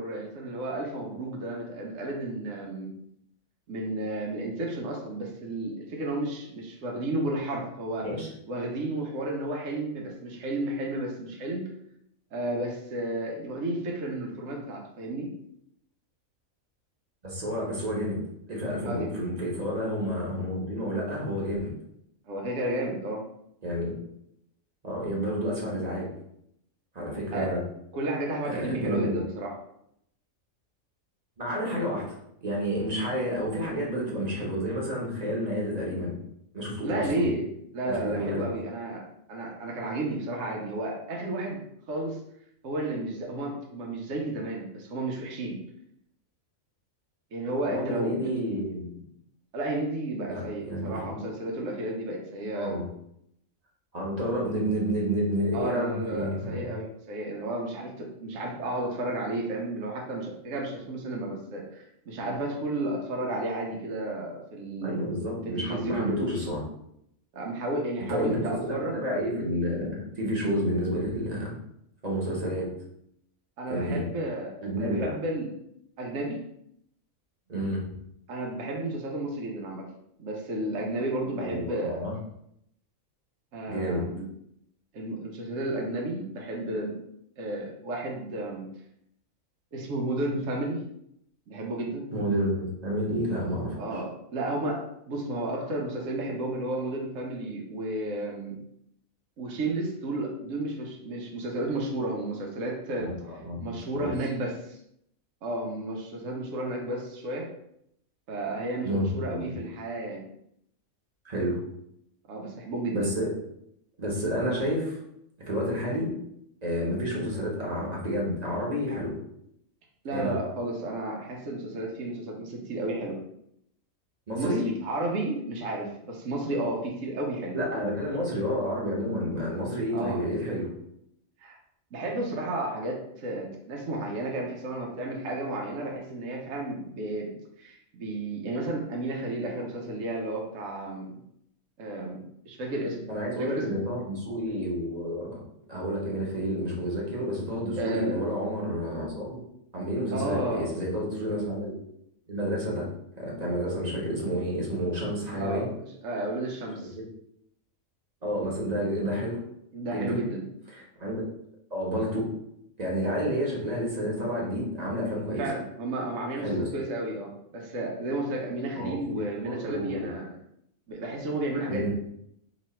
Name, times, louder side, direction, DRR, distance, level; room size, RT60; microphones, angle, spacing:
voice 1, 0.0-2.9 3.7-8.1 8.5-11.7 12.3-15.3 18.8-19.1 22.3-23.2 27.3-27.5 27.9-29.6 36.8-37.5 37.7-42.2 42.6-45.6 47.3-48.3 49.5-52.8 55.5-65.0 65.4-66.2 67.3-69.0 73.6-75.5 76.0-76.4 78.3-79.9 80.2-82.1 83.5-84.3 84.9-87.0 87.4-88.7 89.7-90.8 91.5-92.1 93.8-98.6 99.4-103.1 103.6-104.8 105.4-107.5 108.3-110.3 112.3-113.1 120.0-123.2 124.3-127.6 129.9-130.2 131.4-131.6 131.9-141.2 141.8-142.2 142.4-143.1 143.4-143.8 147.8-148.2 150.1-150.7 155.4-157.0 159.7-160.4 165.4-170.4 170.9-171.9, right 2 dB, 65° right, -1 dB, 1.1 m, -32 dB
voice 2, 17.2-18.2 18.5-21.7 23.6-23.9 24.8-26.1 26.9-27.6 28.4-29.2 31.4-36.2 36.5-37.3 37.9-38.4 47.6-49.0 50.3-51.2 52.5-52.8 53.9-56.7 64.8-66.6 68.1-71.5 72.0-72.7 73.7-74.0 74.6-75.1 77.5-77.8 81.4-82.1 83.7-84.0 92.1-94.0 103.0-104.1 108.8-109.5 111.2-111.6 112.9-113.3 114.0-115.0 115.5-116.1 116.6-119.2 120.1-120.3 124.3-124.6 127.5-130.7 143.1-145.4 145.7-149.4 149.7-151.7 152.3-152.9 153.2-155.7 157.0-157.1 158.2-159.4 159.9-160.2 160.7-161.2 161.7-162.2 162.8-165.4 166.4-166.7 168.7-170.1 171.7-171.9, equal, 30° right, -4 dB, 1.1 m, -30 dB
3.0 x 3.0 x 4.3 m, 0.74 s
omnidirectional pair, 1.4 m